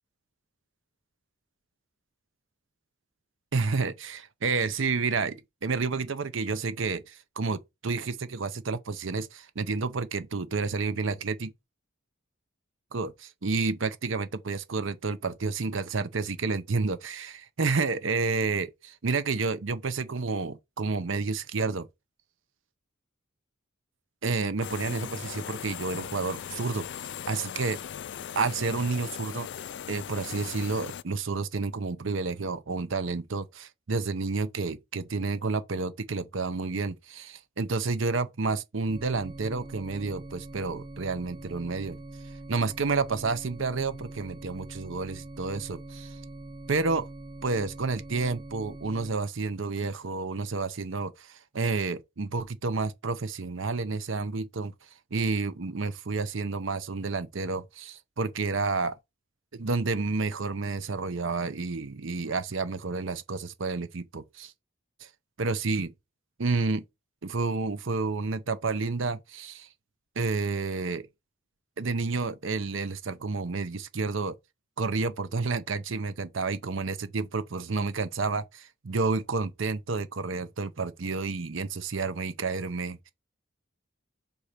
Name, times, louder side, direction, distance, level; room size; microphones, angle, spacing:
voice 1, 3.5-5.4 5.6-11.5 12.9-21.9 24.2-26.9 27.3-27.8 28.3-29.5 29.9-42.0 42.5-46.2 46.7-47.1 47.4-54.7 55.1-59.0 59.5-64.5 65.0-65.1 65.4-65.9 66.4-66.8 67.2-69.7 70.2-71.1 71.8-74.4 74.8-83.1, right 4 dB, 70° right, 0.7 m, -30 dB
sound 1, 24.6-31.0, left 9 dB, 60° left, 0.3 m, -39 dB
sound 2, 38.9-49.1, right 1 dB, 20° right, 0.6 m, -43 dB
5.5 x 4.3 x 5.0 m
head